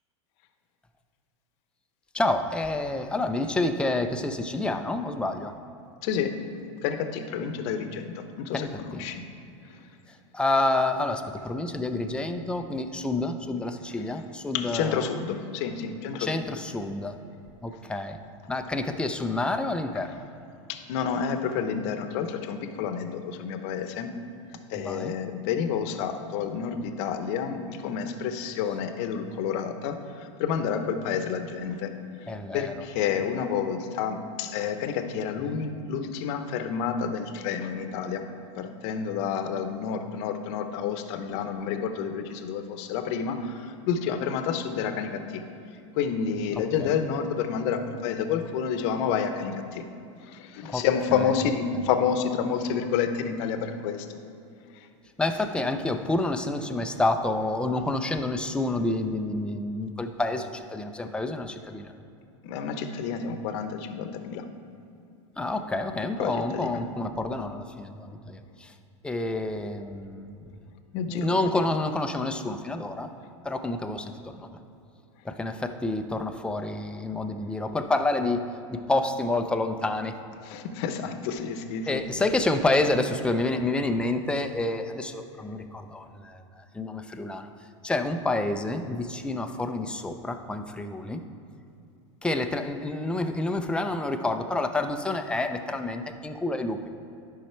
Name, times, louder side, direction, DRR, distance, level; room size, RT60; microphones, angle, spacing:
voice 1, 2.1-5.5 8.5-9.1 10.3-15.0 16.2-17.2 17.6-18.2 18.5-20.1 24.7-25.2 32.3-32.8 35.5-35.7 46.8-47.0 50.6-50.8 51.1-51.3 55.2-61.9 65.4-68.7 69.0-70.6 71.1-73.1 73.4-74.5 75.2-78.4 78.7-80.2 81.9-87.5 87.8-91.2 92.2-96.8, left 2 dB, 5° left, 6 dB, 0.5 m, -28 dB
voice 2, 6.0-6.3 6.8-9.2 14.5-16.4 20.7-24.1 24.7-31.9 32.2-38.2 38.5-45.4 45.9-49.9 50.2-54.1 54.7-54.9 62.4-64.4 66.2-66.8 70.9-71.3 80.4-82.0, left 7 dB, 60° left, 7 dB, 0.9 m, -29 dB
11.0 x 5.5 x 4.4 m, 2.6 s
hypercardioid pair, 115°, 16 cm